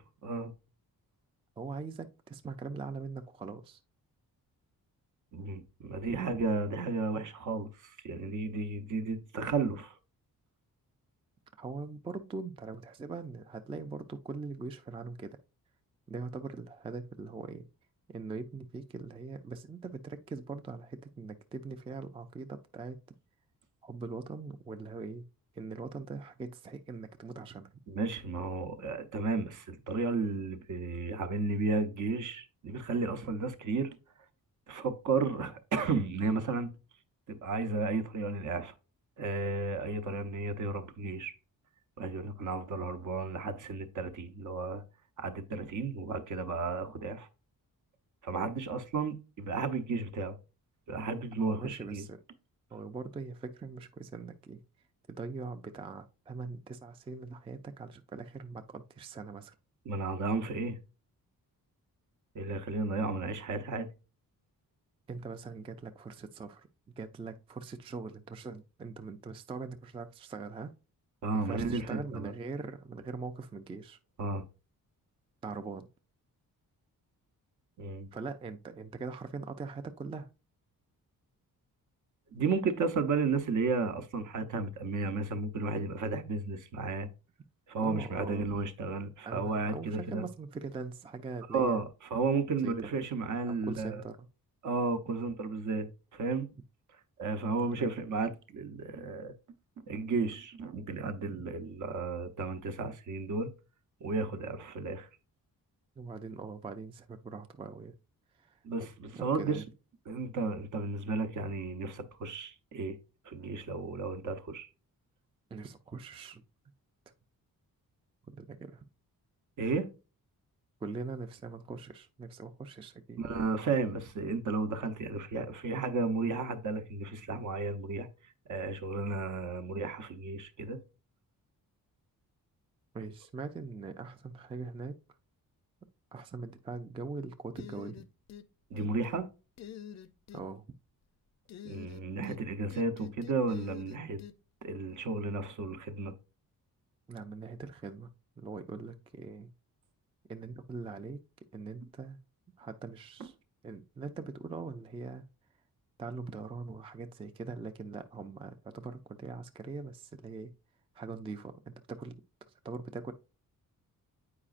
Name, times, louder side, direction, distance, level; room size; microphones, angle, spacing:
voice 1, 1.6-3.8 11.6-15.4 16.1-17.7 18.1-23.0 23.8-25.3 25.5-27.8 51.4-52.2 52.7-54.6 55.1-59.5 65.1-66.7 67.0-70.7 71.3-74.0 75.4-75.9 78.1-80.3 87.8-88.5 89.3-91.8 92.6-92.7 93.5-94.3 95.1-95.2 97.8-97.9 101.3-101.5 106.0-107.9 108.4-108.6 109.2-109.6 115.5-116.4 118.3-118.9 120.8-123.2 132.9-135.0 136.1-138.0 140.3-140.6 147.1-148.1 148.4-149.5 150.3-151.2 151.5-152.2 152.6-153.3 153.6-155.3 156.0-160.5 160.9-163.1, right 4 dB, 15° right, 0.3 m, -42 dB
voice 2, 5.3-10.0 27.9-34.0 34.7-36.7 37.3-38.7 39.2-41.3 42.0-44.8 45.2-47.3 48.2-50.4 50.9-52.0 59.9-60.8 62.3-63.9 71.2-72.3 74.2-74.4 77.8-78.1 82.3-87.1 87.7-90.2 91.5-94.0 94.6-96.5 97.2-99.3 99.8-103.5 104.0-105.1 108.6-109.6 110.1-113.0 113.2-114.7 119.6-119.9 123.2-130.8 138.7-139.3 141.6-144.2 144.6-146.1, right 3 dB, 55° right, 0.8 m, -33 dB
sound 1, 137.6-138.5 138.8-139.2 139.6-140.4 141.5-142.4 142.7-144.3, left 10 dB, 50° left, 0.5 m, -46 dB
8.4 x 4.8 x 2.4 m
wide cardioid pair, 150°, 36 cm